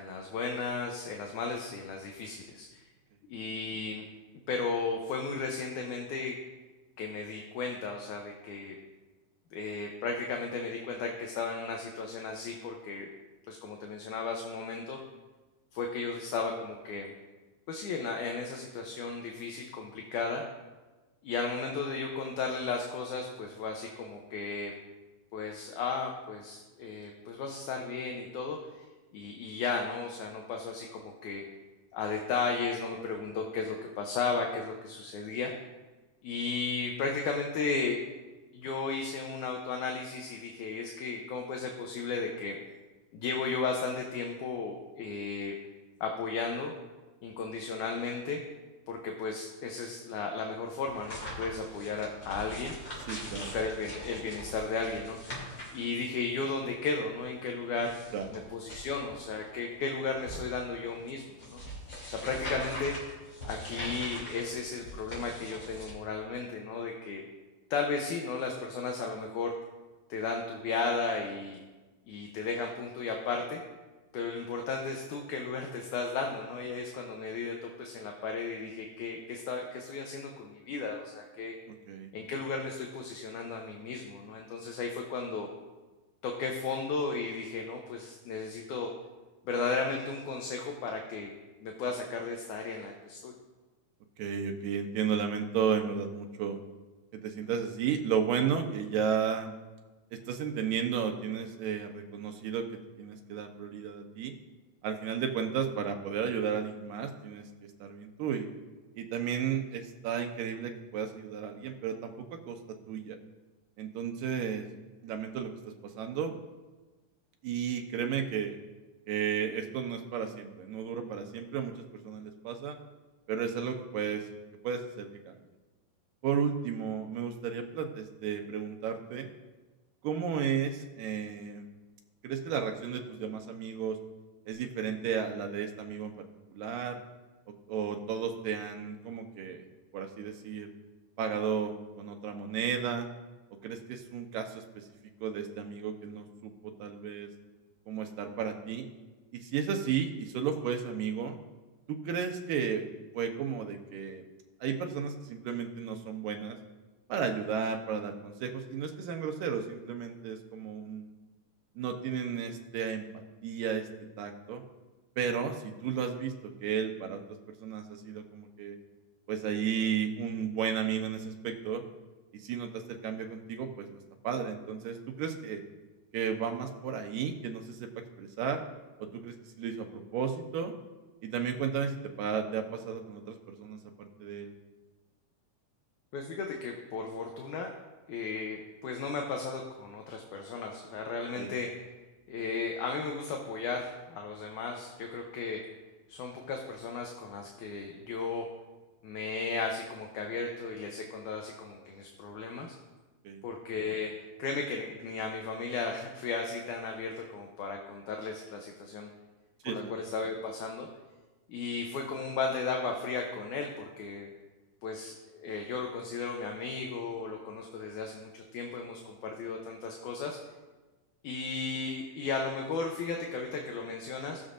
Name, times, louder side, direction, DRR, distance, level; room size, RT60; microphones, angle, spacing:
voice 1, 0.0-2.8 3.3-4.0 4.5-6.4 7.0-8.8 9.5-13.1 13.5-15.0 15.7-17.1 17.7-20.4 21.2-24.7 25.3-28.9 29.1-31.4 31.9-35.5 36.2-38.0 38.5-42.6 43.1-45.6 46.0-46.7 47.2-48.4 48.9-52.7 53.2-55.2 55.7-57.9 58.3-61.6 62.1-63.0 63.4-67.2 67.7-69.5 70.1-71.6 72.1-73.6 74.1-81.5 82.1-85.5 86.2-88.9 89.5-91.3 91.6-93.3 186.1-187.7 188.1-191.7 192.3-195.6 196.1-198.5 199.0-202.7 203.4-209.1 209.7-210.9 211.5-214.3 214.8-220.4 221.2-224.4, left 4 dB, 75° left, 2 dB, 2.0 m, -35 dB
sound 1, 50.8-65.9, left 1 dB, 35° left, 3.0 m, -43 dB
voice 2, 53.1-53.5 58.1-58.3 81.7-82.1 94.2-96.6 97.1-99.5 100.1-102.7 103.0-104.3 104.8-107.4 107.8-108.5 108.9-112.6 112.9-113.2 113.8-114.7 115.0-115.5 116.0-116.3 117.4-118.6 119.1-122.8 123.3-124.3 124.6-125.4 126.2-129.3 130.0-131.7 132.2-134.0 134.5-136.2 136.5-137.0 137.7-139.6 139.9-140.7 141.2-143.1 143.6-144.9 145.2-147.3 147.9-148.9 149.3-151.4 151.9-152.9 153.1-154.2 154.6-156.6 157.1-161.1 161.8-163.9 164.2-164.6 165.2-167.2 167.6-168.8 169.3-171.8 172.3-175.6 176.1-177.9 178.2-178.6 179.0-180.8 181.2-184.5 191.4-191.5 203.2-203.4 209.6-209.9, right 7 dB, 80° right, 4 dB, 2.4 m, -33 dB
18.5 x 6.4 x 2.5 m, 1.2 s
omnidirectional pair, 4.0 m